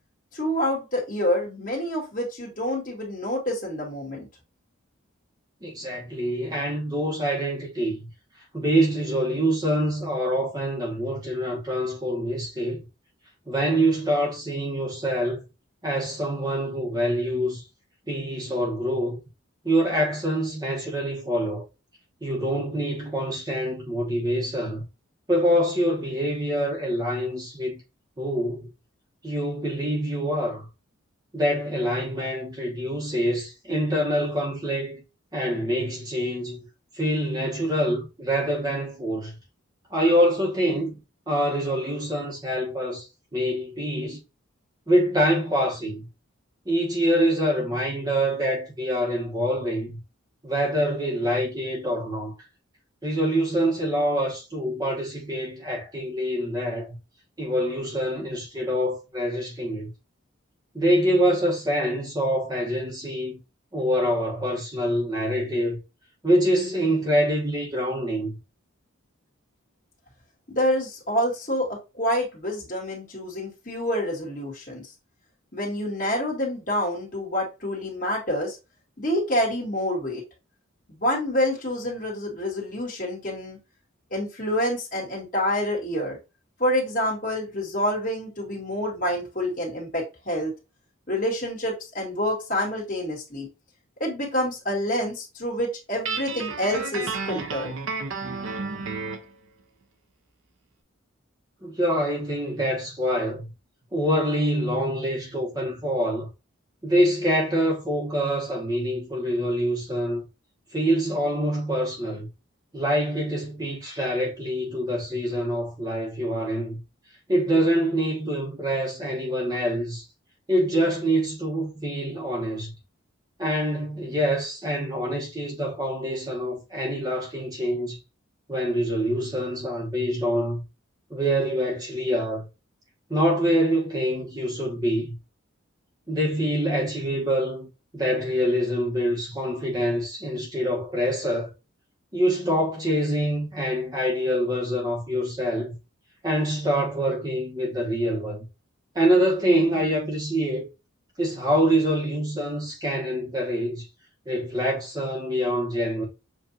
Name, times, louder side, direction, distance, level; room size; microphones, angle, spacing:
voice 1, 0.3-4.3 70.5-71.7 72.0-74.9 75.5-78.6 79.0-80.2 80.9-83.6 84.1-86.2 86.6-90.5 91.1-93.5 94.0-97.7, equal, 40° left, 2.0 m, -27 dB
voice 2, 5.6-8.1 8.5-12.8 13.5-15.4 15.8-17.6 18.1-19.2 19.6-21.6 22.2-24.8 25.3-27.8 28.2-28.7 29.2-30.7 31.3-35.0 35.3-36.7 36.9-39.4 39.9-41.0 41.3-43.1 43.3-44.2 44.9-46.0 46.6-50.0 50.4-52.3 53.0-57.0 57.4-59.9 60.7-63.4 63.7-65.8 66.2-68.4 101.6-103.5 103.9-106.3 106.8-110.2 110.7-112.3 112.7-116.8 117.3-120.1 120.5-122.7 123.4-128.0 128.5-130.6 131.1-132.5 133.1-135.2 136.1-137.7 137.9-141.5 142.1-145.7 146.2-148.4 148.9-150.6 151.2-153.9 154.3-156.1, equal, 20° right, 1.1 m, -25 dB
Guitar, 96.0-99.3, right 4 dB, 65° right, 0.8 m, -31 dB
7.2 x 2.6 x 2.7 m
head